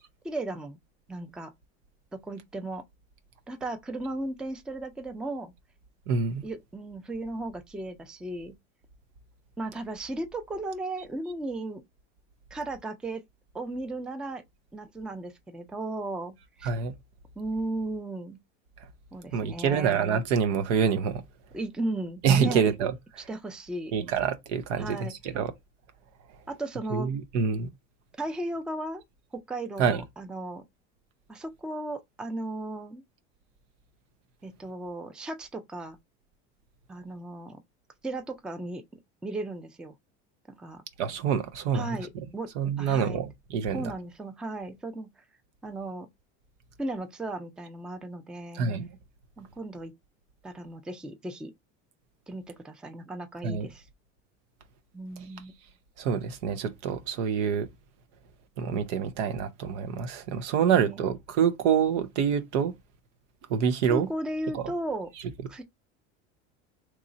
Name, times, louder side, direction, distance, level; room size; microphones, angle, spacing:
voice 1, 0.2-0.8 1.1-1.5 2.1-2.8 3.5-5.5 6.4-8.6 9.6-11.8 12.5-13.2 13.5-14.4 14.7-16.7 17.4-18.4 19.1-19.9 21.5-22.6 23.3-23.9 24.8-25.3 26.5-27.1 28.2-29.0 29.3-30.6 31.3-33.0 34.4-36.0 36.9-37.6 38.0-38.8 39.2-39.9 40.5-40.8 41.7-42.5 42.8-43.2 43.7-45.1 45.6-46.1 46.8-48.7 49.4-49.9 50.4-51.5 52.3-53.9 54.9-55.5 60.6-61.0 63.9-65.1 65.5-65.6, right 2 dB, ahead, 0.3 m, -35 dB
voice 2, 6.1-6.4 16.6-16.9 19.3-21.2 22.2-22.9 23.9-25.5 26.9-27.7 29.8-30.0 41.0-41.9 42.6-43.9 48.6-48.9 53.4-53.7 56.0-57.7 58.6-62.7 63.5-64.1 64.5-64.6, right 7 dB, 85° right, 0.7 m, -26 dB
3.1 x 2.4 x 3.9 m
supercardioid pair, 110°, 35 cm